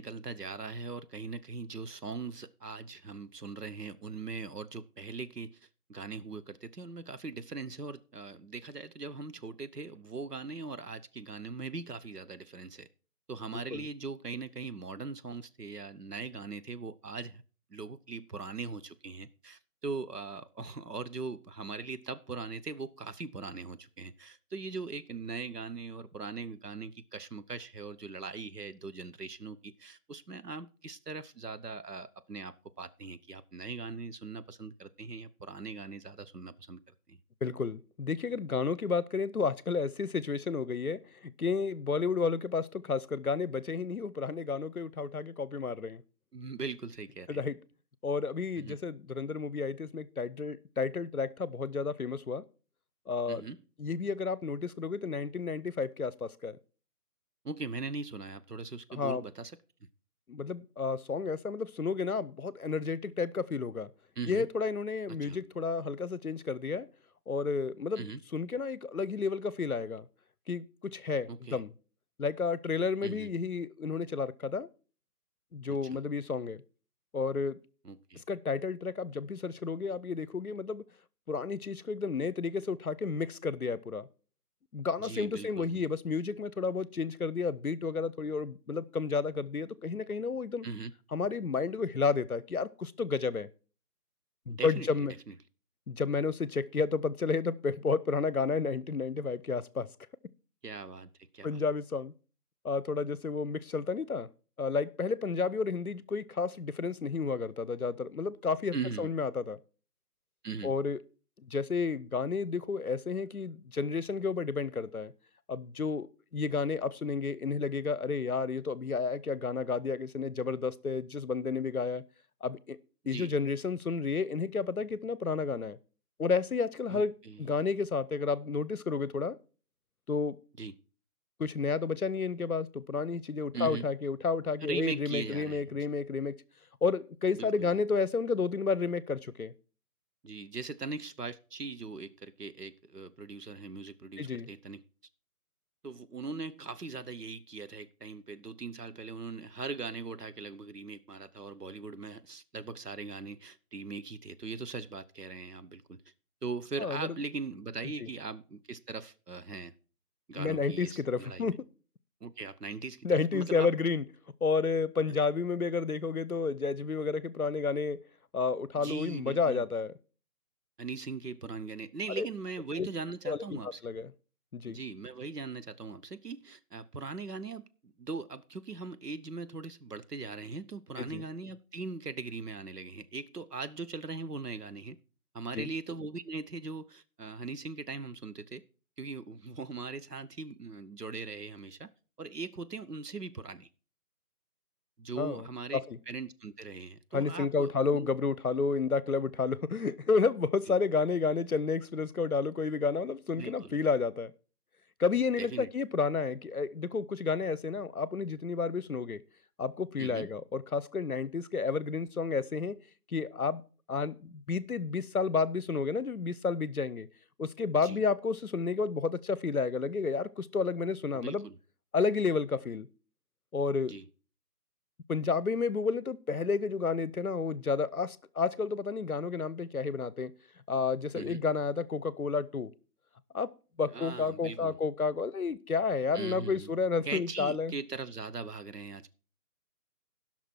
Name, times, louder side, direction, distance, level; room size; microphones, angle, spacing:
voice 1, 0.0-12.9 13.3-17.4 17.7-36.8 37.1-37.2 46.3-47.4 48.6-48.8 53.3-53.6 57.4-59.6 64.2-64.5 65.2-65.4 68.0-68.2 71.3-71.6 73.0-73.3 75.7-76.0 77.8-78.2 85.0-85.8 90.6-90.9 94.5-95.3 100.6-101.6 108.7-109.1 110.4-110.8 123.0-123.3 126.9-127.4 130.6-130.7 133.5-133.9 134.6-135.9 137.3-137.8 140.2-144.8 145.8-156.0 156.4-159.7 160.3-161.5 162.2-163.1 163.3-163.7 168.7-169.6 170.8-173.8 174.7-185.0 185.3-188.6 189.0-191.9 192.2-193.7 195.0-195.8 196.1-198.1 203.3-203.8 205.4-205.7 210.0-210.3 217.8-218.0 221.1-221.6 223.9-224.0 231.1-231.4 233.9-234.8 236.1-236.7 237.0-239.1, right 4 dB, 80° right, 1.0 m, -40 dB
voice 2, 13.5-13.9 37.4-46.0 47.3-47.6 48.0-52.4 53.1-53.4 53.8-56.6 58.9-59.2 60.3-63.9 64.3-66.9 67.3-68.0 68.3-70.0 70.5-71.7 72.2-74.7 75.5-76.6 77.1-77.6 78.3-80.8 81.3-84.1 84.7-90.7 91.1-93.5 94.5-95.1 95.9-99.9 101.4-102.1 102.6-104.3 104.6-109.6 110.6-111.0 111.5-115.1 115.5-116.1 116.3-122.0 122.4-122.8 123.1-125.8 126.2-127.1 127.4-129.4 130.1-130.4 131.4-136.3 136.8-139.5 144.2-144.5 156.8-157.2 160.3-161.5 163.0-164.0 164.4-168.0 168.3-169.9 172.2-172.3 172.8-172.9 173.3-174.1 174.5-174.8 181.0-181.2 185.5-185.7 195.2-195.4 195.7-196.0 197.1-204.3 205.0-209.2 209.6-212.8 213.1-213.6 213.9-217.1 217.4-221.5 221.9-222.9 223.5-223.9 225.1-230.3 230.7-232.7 233.3-233.5 233.8-237.7, left 5 dB, 65° left, 0.8 m, -31 dB
16.0 x 6.0 x 4.4 m
figure-of-eight pair, 155°, 47 cm